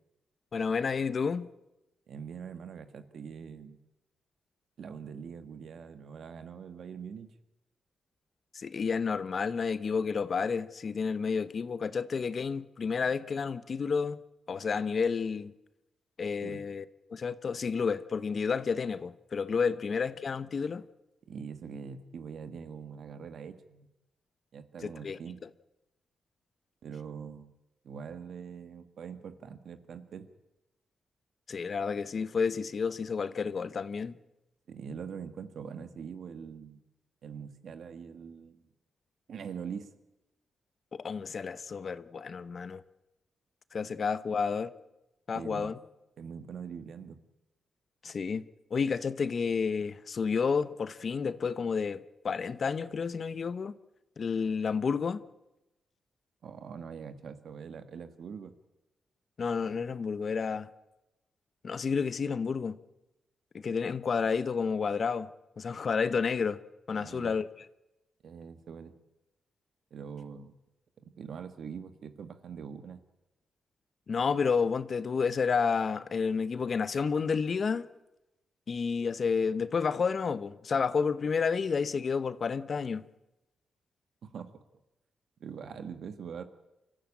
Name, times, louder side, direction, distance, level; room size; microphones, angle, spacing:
voice 1, 0.5-1.5 8.5-14.2 14.5-15.5 16.2-16.8 17.1-20.8 24.8-25.2 31.5-34.1 40.9-42.8 43.7-44.7 45.3-45.8 48.0-48.5 48.7-53.7 54.2-55.2 59.4-60.7 61.6-62.8 63.5-65.3 65.6-66.6 66.9-67.5 74.1-77.9 78.7-83.0, left 5 dB, 55° left, 0.9 m, -30 dB
voice 2, 2.1-3.8 4.8-7.3 16.4-16.7 21.3-23.9 24.5-25.4 26.8-27.5 27.8-30.3 34.7-36.8 37.2-38.6 39.3-39.9 45.3-45.7 46.2-47.2 56.4-58.5 67.0-67.3 68.2-69.0 69.9-70.6 71.0-73.0 84.2-84.5 85.4-86.4, right 6 dB, 70° right, 1.7 m, -43 dB
24.5 x 14.5 x 8.7 m
cardioid pair, 70°, 0 cm